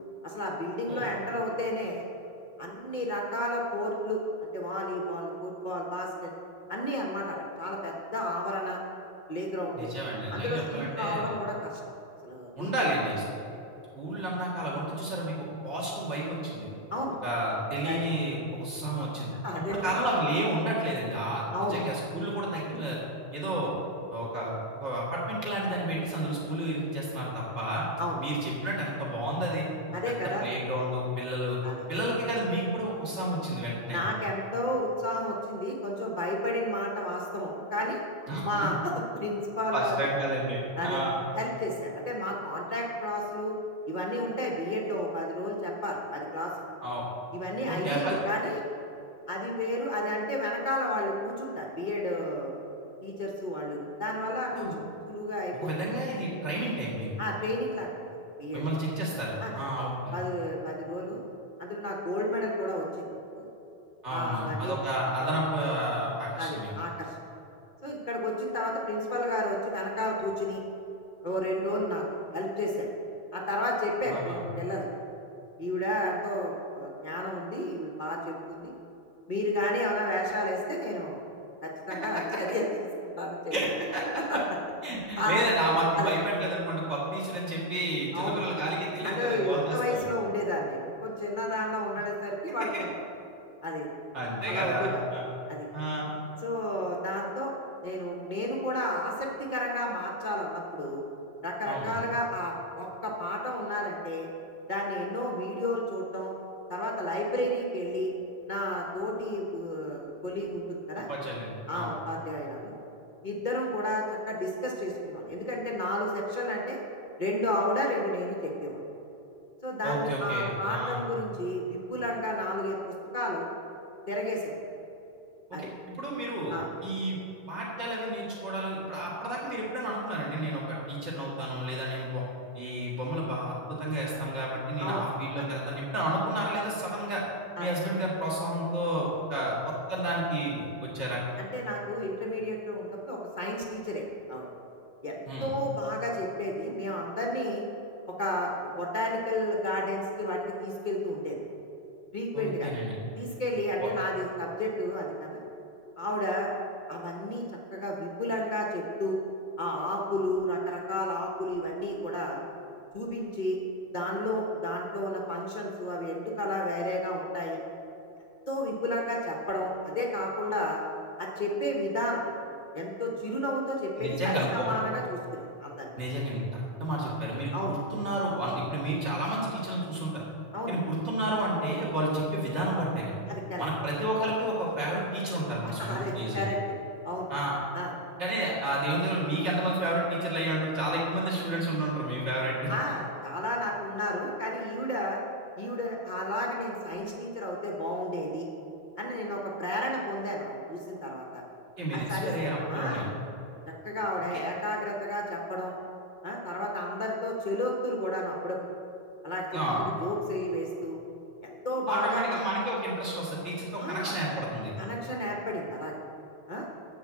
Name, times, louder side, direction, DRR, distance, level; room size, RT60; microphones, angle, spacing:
voice 1, 0.2-2.0 2.6-6.3 6.7-8.8 9.3-9.9 10.3-11.8 12.2-12.9 16.9-17.2 17.8-18.0 19.4-19.8 21.5-21.8 28.0-28.2 29.9-30.5 31.6-31.8 33.9-38.0 38.4-40.1 40.8-41.0 41.3-43.5 43.9-46.5 47.3-48.6 49.3-52.5 53.0-54.7 55.1-55.7 57.2-58.0 58.4-58.6 59.4-59.5 60.1-61.2 61.6-63.4 64.1-64.7 65.2-65.3 66.4-67.2 67.8-70.6 71.2-72.0 72.3-72.9 73.3-74.8 75.6-78.7 79.3-81.2 81.6-82.7 83.0-83.5 84.3-84.4 85.2-85.5 86.0-86.1 88.1-88.4 89.0-92.9 93.6-93.9 94.5-95.0 95.5-95.7 96.4-97.5 97.8-101.0 101.4-104.3 104.7-106.3 106.7-108.1 108.5-111.1 111.7-112.7 113.2-116.8 117.2-118.8 119.6-122.8 123.1-123.5 124.1-124.6 125.5-125.7 126.5-126.7 134.8-135.0 135.4-135.5 137.6-137.7 139.3-139.4 141.4-144.0 144.3-144.4 145.0-147.6 148.2-151.4 152.1-152.7 153.1-155.4 156.0-156.5 156.9-157.4 157.7-159.2 159.6-162.4 162.9-163.6 163.9-167.6 168.5-170.8 171.2-172.2 172.7-175.9 177.5-177.8 180.5-180.8 183.3-183.6 185.8-186.6 187.0-187.3 187.7-187.9 192.7-195.2 195.6-198.4 199.0-201.4 201.9-202.3 202.7-203.1 203.8-205.7 206.2-208.6 209.2-211.0 211.4-212.4 213.8-214.1 214.8-216.0 216.5-216.6, left 1 dB, 45° left, -2 dB, 1.3 m, -32 dB
voice 2, 9.8-11.3 12.6-13.2 14.0-15.3 15.6-16.7 17.2-19.3 19.7-23.0 23.3-23.7 24.1-27.9 28.2-31.6 31.9-34.0 38.3-38.7 39.7-41.2 46.8-47.0 47.7-48.2 54.6-54.7 55.5-57.1 58.5-60.1 64.0-66.7 74.1-74.4 83.5-84.4 84.8-90.0 92.7-92.8 94.1-95.3 95.7-96.1 101.6-101.9 110.9-111.9 119.8-121.0 125.5-127.2 127.5-132.2 132.5-137.2 137.6-141.2 145.3-145.5 152.3-152.9 153.8-153.9 174.0-174.7 176.0-180.3 180.7-183.1 183.6-186.4 187.3-187.6 188.2-192.7 201.8-203.1 209.5-209.8 211.9-214.7, right 1 dB, 85° right, -5 dB, 2.3 m, -31 dB
13.5 x 4.6 x 7.4 m, 2.9 s
omnidirectional pair, 1.2 m